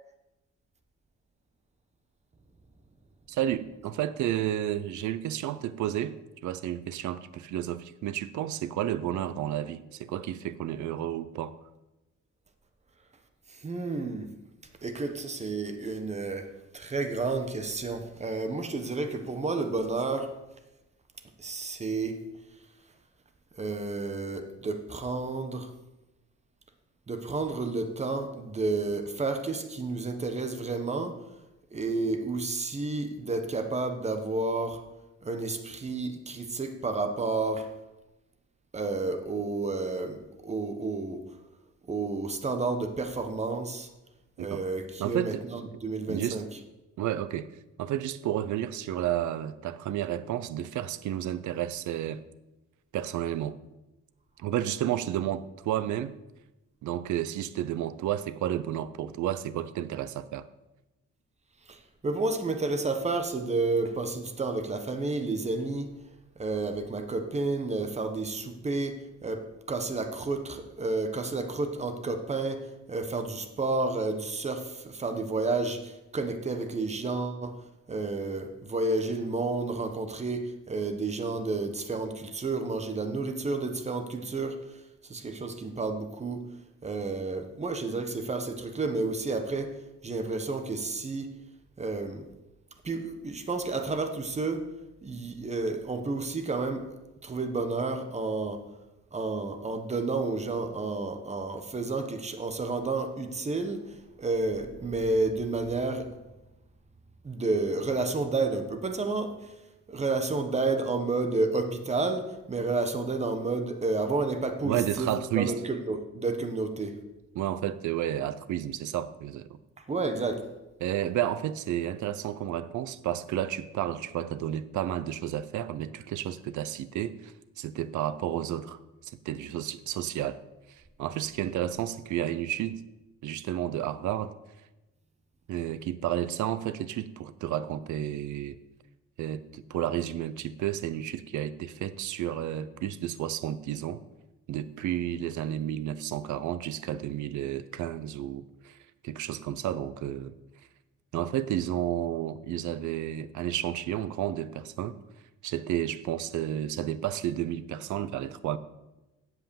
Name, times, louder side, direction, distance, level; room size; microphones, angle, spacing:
voice 1, 3.3-6.2 6.4-11.6 44.4-44.6 45.0-45.7 46.1-46.5 47.0-47.5 47.8-52.2 52.9-53.5 54.4-56.2 56.8-60.5 114.6-115.5 117.3-119.6 120.8-130.4 130.7-132.8 133.2-134.3 135.5-138.6 139.2-144.0 144.5-148.8 149.0-150.3 151.1-155.0 155.4-158.6, right 11 dB, 85° right, 0.6 m, -31 dB
voice 2, 13.5-14.3 14.8-16.5 16.7-20.3 21.4-22.2 23.5-25.7 27.1-31.2 31.7-34.8 35.2-37.7 38.7-41.2 41.9-43.9 44.4-46.6 61.7-65.9 66.4-77.5 77.9-84.8 85.1-86.4 86.8-89.8 90.0-91.3 91.8-92.2 92.8-94.7 95.0-96.9 97.2-98.6 99.1-106.2 107.2-109.5 109.9-117.0 119.9-120.5, right 3 dB, 25° right, 1.1 m, -31 dB
7.9 x 7.9 x 7.0 m
cardioid pair, 135°, 29 cm